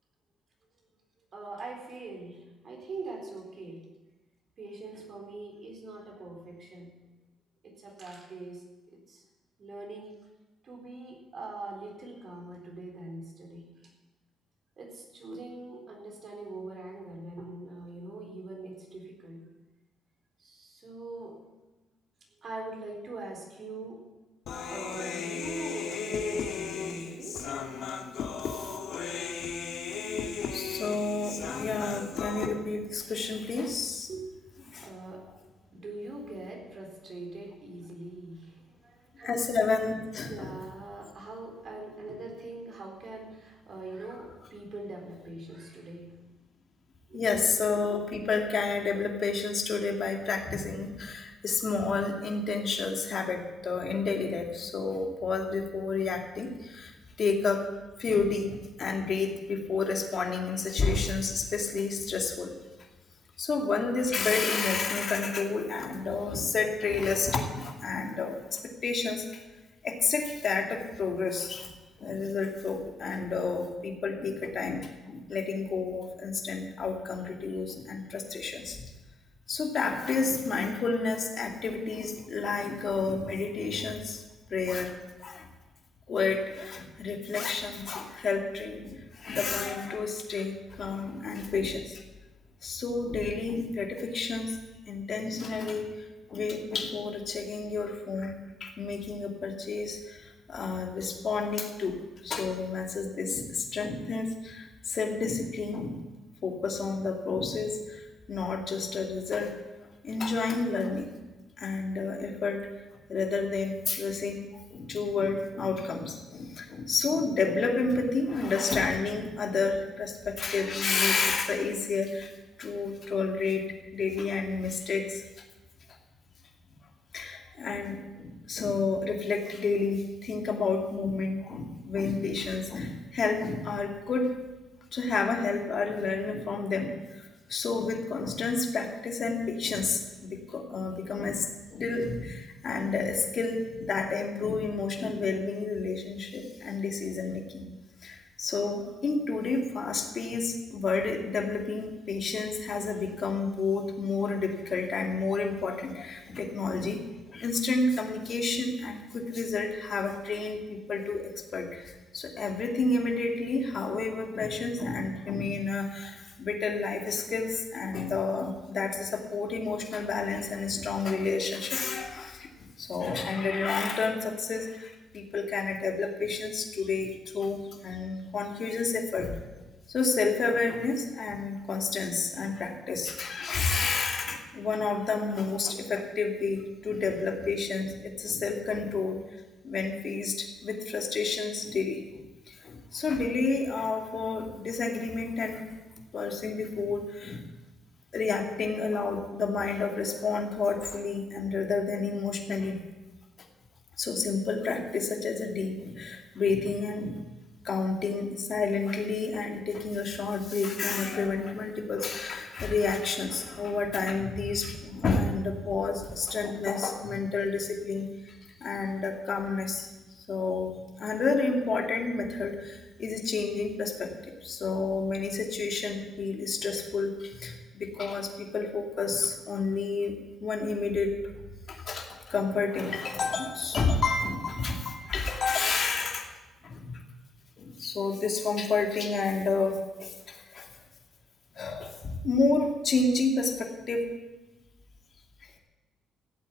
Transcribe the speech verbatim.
Uh, I failed. I think that's okay. Patience for me is not a perfection. It's a practice. It's learning to be a little calmer today than yesterday. It's choosing understanding over anger when uh, you know even it's difficult. So I would like to ask you, uh, do you believe in destiny? So, yeah, can you repeat this question, please? Uh, do you get frustrated easily? As seventh. Yeah. How and another thing, how can uh, you know people develop patience today? Yes, so people can develop patience today by practicing small intentions habit uh, in daily life. So pause before reacting, take a few deep and breathe before responding in situations especially stressful. So one this build emotional control and uh, set realistic and uh, expectations, accept that of progress, uh, result pro- and uh, people take a time letting go of instant outcome reduce and frustrations. So practice mindfulness activities like uh, meditations, prayer, quiet reflection help train the mind to stay calm and patient. So daily gratifications intentionally wait before checking your phone, making a purchase, uh, responding to. So message this strengthens self-discipline, focus on the process, not just a result, enjoying learning and uh, effort rather than racing toward outcomes. So develop empathy, understanding other perspective makes it easier to tolerate daily and mistakes and so reflect daily, think about movement when patients help are good to have a help or learn from them. So with constant practice and patience beco- uh, become a skill and a skill that improve emotional well-being relationship and decision making. So, in today's fast-paced world, developing patience has a become both more difficult and more important. Technology, instant communication, and quick result have trained people to expert. So everything immediately. However, patience and remain a better life skills and the, that's a support emotional balance and a strong relationship. So, and in long-term success, people can develop patience today through and conscious effort. So, self-awareness and constance and practice. One of the most effective way to develop patience is self-control when faced with frustrations daily. So, delay of uh, disagreement and pausing before reacting allow the mind of respond thoughtfully and rather than emotionally. So simple practice such as a deep breathing and counting silently and taking a short break can prevent multiple reactions over time. These and the pause, strengthness, mental discipline, and uh, calmness. So another important method is changing perspective. So many situations feel stressful because people focus only one immediate comforting. So this comforting and uh, more changing perspective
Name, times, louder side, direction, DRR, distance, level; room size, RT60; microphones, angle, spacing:
voice 1, 1.3-3.9 4.6-7.0 7.6-9.2 9.6-10.2 10.6-13.9 14.8-19.4 20.4-21.4 22.4-24.1 24.7-27.7 28.7-28.8 34.1-35.4 35.7-39.3 40.3-46.2 47.1-47.4, right 2 dB, 45° right, 1 dB, 4.2 m, -42 dB
Human voice, 24.5-32.5, left 6 dB, 70° left, 1.6 m, -35 dB
voice 2, 30.5-34.1 34.7-34.9 39.2-40.5 47.1-57.7 58.0-62.5 63.4-69.4 69.8-71.7 72.0-78.8 79.5-84.2 84.5-84.9 85.2-85.4 86.1-92.0 92.6-94.6 94.9-102.0 102.2-106.0 106.4-109.6 110.0-111.1 111.6-112.7 113.1-114.4 114.7-122.3 122.6-123.6 123.9-125.4 127.1-134.3 134.9-147.6 148.0-179.4 179.9-189.2 189.6-195.7 196.1-197.5 198.1-202.8 204.0-207.2 207.6-219.9 220.1-230.2 230.4-231.1 231.7-236.3 236.6-237.0 237.6-240.7 241.5-244.1, left 4 dB, 50° left, 1 dB, 2.5 m, -30 dB
Tap, 213.5-216.3 217.1-217.2 217.5-217.6, equal, 15° right, 4.4 m, -49 dB
15.5 x 8.4 x 8.4 m, 1.1 s
cardioid pair, 115°, 0 cm